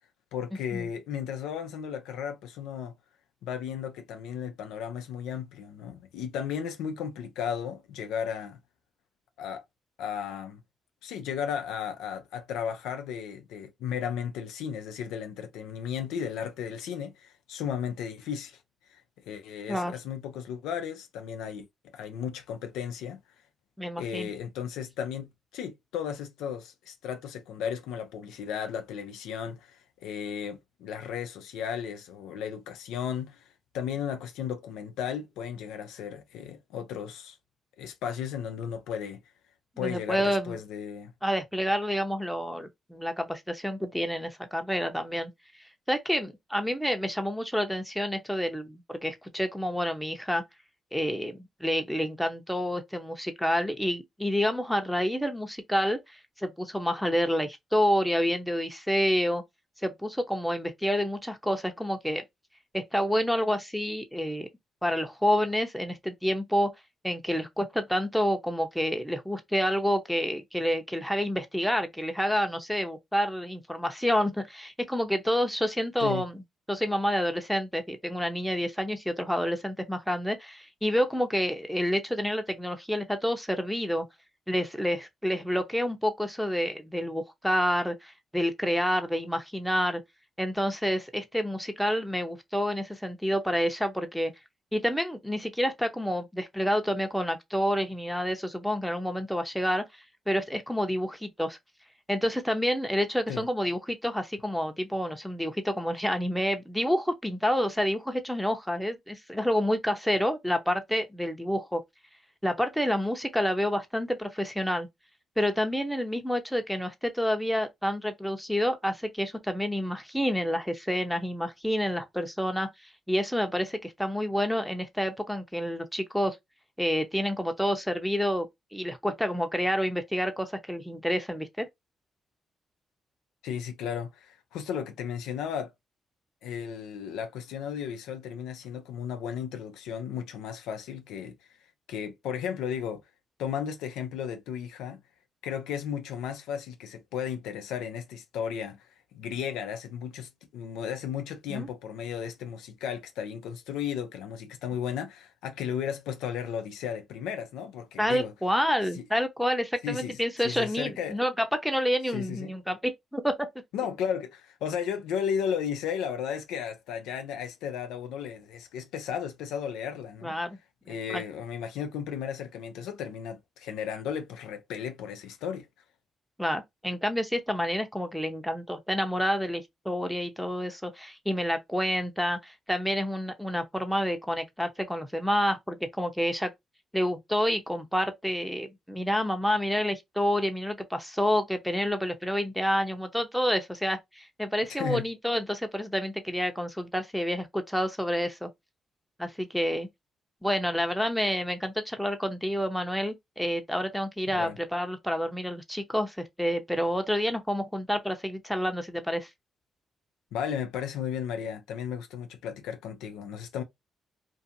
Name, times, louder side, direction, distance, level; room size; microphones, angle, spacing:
voice 1, 0.3-2.9 3.4-8.6 9.4-9.6 10.0-10.6 11.0-18.6 18.9-19.0 19.3-21.7 21.9-23.2 24.0-33.5 33.7-37.4 37.8-39.2 39.8-41.1 76.0-76.3 103.3-103.4 133.4-135.7 136.4-141.4 141.9-143.0 143.4-145.0 145.4-148.9 149.1-158.3 158.9-159.0 159.8-160.2 160.4-161.2 162.1-162.5 163.7-170.4 170.9-175.6 194.7-195.1 204.3-204.6 210.3-213.6, left 8 dB, 85° left, 0.4 m, -34 dB
voice 2, 23.8-24.3 39.8-40.6 41.2-45.3 45.9-50.4 50.9-59.4 59.8-62.2 62.7-64.5 64.8-66.7 67.0-76.4 76.7-84.0 84.5-90.0 90.4-94.3 94.7-99.8 100.3-101.6 102.1-111.8 112.4-114.9 115.4-122.7 123.1-126.4 126.8-128.5 128.7-131.7 151.5-151.7 158.0-163.5 170.2-170.6 171.1-171.2 176.4-186.5 186.9-198.5 199.2-199.9 200.4-209.3, equal, ahead, 0.8 m, -28 dB
2.6 x 2.4 x 2.7 m
supercardioid pair, 50°, 0 cm